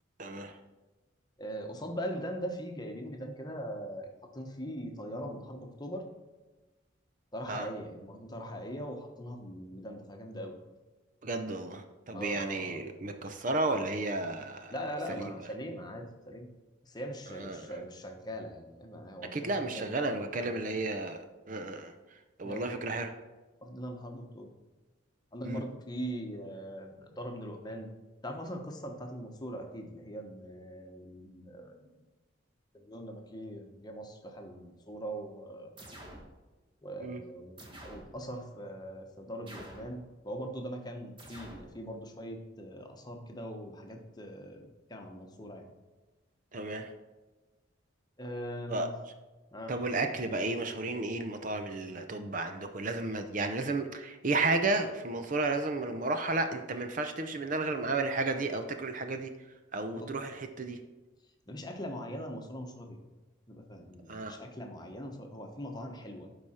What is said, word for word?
تمام. آه، قصاد بقى الميدان ده فيه جايبين ميدان كده، حاطين فيه طياره من حرب اكتوبر، طياره حقيقيه اه، يعني، واخدين طياره حقيقيه وحاطينها في الميدان ده، فجامده قوي. بجد والله؟ اه طب يعني اه اه. متكسرة ولا هي لا لا لا، ما سليمة؟ سليمه عادي سليمه، بس هي مش مش آه. مش شغاله يعني، فاهم؟ هو أكيد لا، مش مكان شغالة، أنا اه بتكلم اللي اه. هي آه. آه. طب والله فكرة جايبين حلوة. واخدينها من حرب اكتوبر. عندك برضو مم. في آه، دار ابن لقمان. تعرف اصلا القصه بتاعت المنصوره اكيد، اللي هي ان آه، نابليون لما جه جه مصر دخل المنصوره و- مم. و- واتأثر في في دار ابن لقمان. فهو برضو ده مكان فيه فيه برضو شويه آه، آثار كده وحاجات آه، بتتكلم عن المنصوره يعني. تمام. أم، ف- طب آه. والأكل بقى إيه؟ مشهورين إيه المطاعم التوب عندكم؟ لازم يعني لازم إيه حاجة في المنصورة لازم لما أروحها، لا أنت ما ينفعش تمشي من ده غير ما أعمل الحاجة دي أو تاكل الحاجة دي أو تروح بص، الحتة دي؟ مفيش اكله معينه المنصوره مشهوره بيها، نبقى فاهمين يعني، مفيش آه. اكله معينه المنصورة- هو في مطاعم حلوه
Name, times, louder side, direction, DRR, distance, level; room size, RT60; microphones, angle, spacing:
voice 1, 0.2-0.6 7.5-7.7 11.2-14.7 15.1-15.3 17.4-17.8 19.3-23.1 25.4-25.6 37.0-37.2 46.5-46.9 48.7-48.9 49.7-59.3 59.7-60.8 64.1-64.4, right 2 dB, 40° right, 7 dB, 0.6 m, -33 dB
voice 2, 1.4-4.1 4.3-6.0 7.3-10.5 12.1-12.8 14.7-16.5 16.8-20.6 22.4-22.7 23.6-24.5 25.3-27.9 28.2-32.0 32.7-35.7 36.8-45.7 48.2-48.9 49.5-49.7 61.5-63.0 63.5-66.3, equal, 20° left, 3 dB, 1.0 m, -41 dB
sound 1, 35.8-36.3 37.6-38.1 39.5-40.0 41.2-41.7, right 1 dB, 25° right, 1.2 m, -48 dB
12.5 x 4.8 x 4.3 m, 1.2 s
head